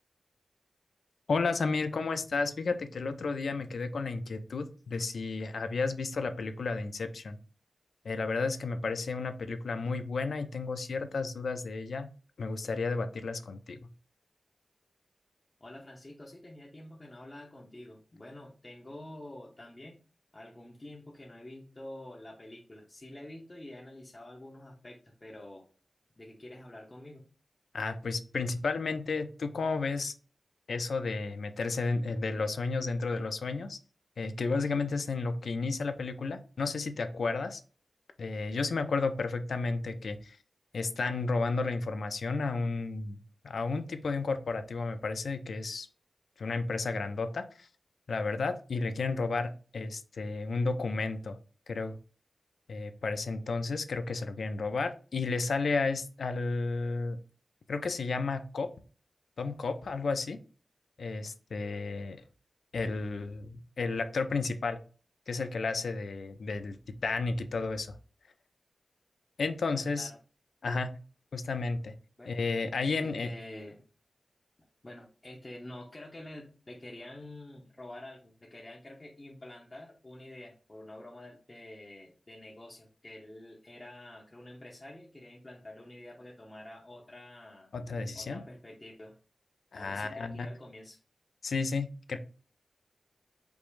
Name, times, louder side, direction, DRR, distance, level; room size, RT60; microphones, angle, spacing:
voice 1, 1.3-7.4 8.0-12.1 12.4-13.8 27.7-30.1 30.7-33.8 34.2-37.6 38.2-40.4 40.7-43.2 43.4-45.9 46.4-47.7 48.1-51.4 51.7-52.0 52.7-57.2 57.7-58.7 59.4-60.4 61.0-62.2 62.7-64.8 65.3-66.8 67.0-68.0 69.4-70.1 70.6-70.9 71.3-71.9 72.3-73.3 87.7-88.4 89.7-90.5 91.4-92.2, left 4 dB, 85° left, 9 dB, 0.5 m, -32 dB
voice 2, 15.6-20.0 20.3-25.6 26.2-27.2 69.7-70.2 72.2-72.3 73.0-73.8 74.8-87.7 88.1-89.2 89.7-91.0, left 1 dB, 30° left, -2 dB, 0.8 m, -48 dB
5.2 x 2.1 x 4.6 m, 0.38 s
wide cardioid pair, 85°, 0 cm